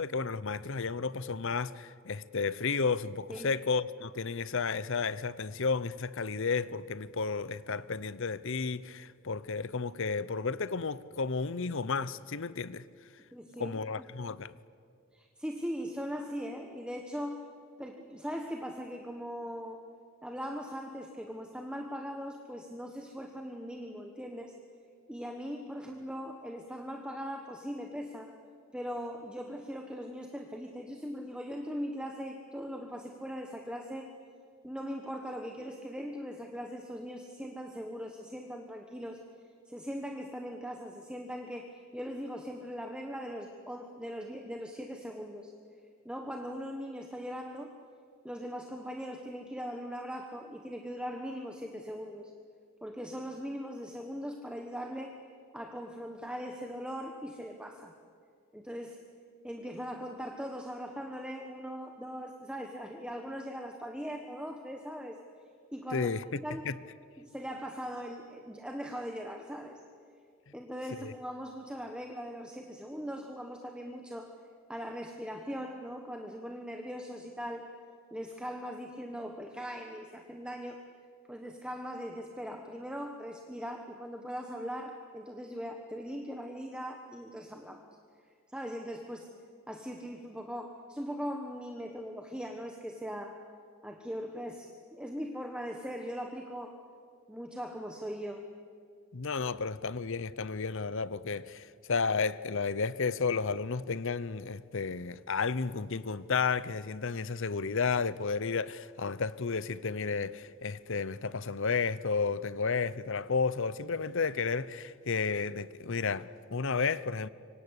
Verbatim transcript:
de que, bueno, los maestros allá en Europa son más este, fríos, un poco Sí, secos, no tienen esa, esa, esa atención, esa calidez porque, por estar pendiente de ti, por querer como que, por verte como, como un hijo más, ¿sí me entiendes? sí, Como lo sí. hacemos acá. Sí, sí, son así, ¿eh? Y de hecho, per- ¿sabes qué pasa? Que como hablábamos antes, que como están mal pagados, pues no se esfuerzan ni un mínimo, ¿entiendes? Y a mí, por ejemplo, el estar mal pagada, pues sí me pesa, pero yo prefiero que los niños estén felices. Yo siempre digo, yo entro en mi clase y todo lo que pase fuera de esa clase no me importa, lo que quiero es que dentro de esa clase estos niños se sientan seguros, se sientan tranquilos, se sientan que están en casa, se sientan que, yo les digo siempre la regla de los, de los, de los siete segundos, ¿no? Cuando uno, un niño está llorando, los demás compañeros tienen que ir a darle un abrazo y tiene que durar mínimo siete segundos, porque son los mínimos de segundos para ayudarle a confrontar ese dolor y se le pasa. Entonces empiezan a contar todos abrazándole, uno, dos, ¿sabes? Y algunos llegan hasta diez o doce, ¿sabes? Y cuando Sí, cuentan, se le ha pasado, el, han dejado de llorar, ¿sabes? Entonces sí, jugamos mucho a la regla de los siete segundos, jugamos también mucho a la respiración, ¿no? Cuando se ponen nerviosos y tal, les calmas diciendo, pues caen y se hacen daño, pues les calmas y dices, espera, primero respira y cuando puedas hablar, entonces yo te limpio la herida y entonces hablamos, ¿sabes? Y entonces pues así utilizo un poco, es un poco mi metodología, no es que sea aquí europea, es, es mi forma de ser, yo lo aplico mucho a cómo soy yo. no, no, pero está muy bien, está muy bien, la verdad, porque, o sea, este, la idea es que eso, los alumnos tengan este, a alguien con quien contar, que se sientan esa seguridad de poder ir a, a donde estás tú y decirte, mire, este, me está pasando esto, tengo esto y tal cosa, o simplemente de querer que, de que- mira, una vez, por ejemplo,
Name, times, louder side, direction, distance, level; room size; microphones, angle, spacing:
voice 1, 0.0-12.9 13.6-14.5 65.9-66.2 66.7-66.8 71.0-71.1 99.1-117.3, left 5 dB, 60° left, 0.8 m, -32 dB
voice 2, 13.3-14.1 15.1-17.4 17.8-19.8 20.2-24.5 25.1-28.4 28.7-34.1 34.6-39.2 39.7-45.5 46.0-47.7 48.2-52.3 52.8-55.2 55.5-57.9 58.5-59.0 59.4-65.2 65.7-66.7 67.2-69.8 70.5-74.3 74.7-77.7 78.1-80.8 81.3-87.9 88.5-89.3 89.7-93.4 93.8-96.8 97.3-98.5, equal, 5° right, 1.3 m, -40 dB
26.5 x 24.5 x 8.2 m
head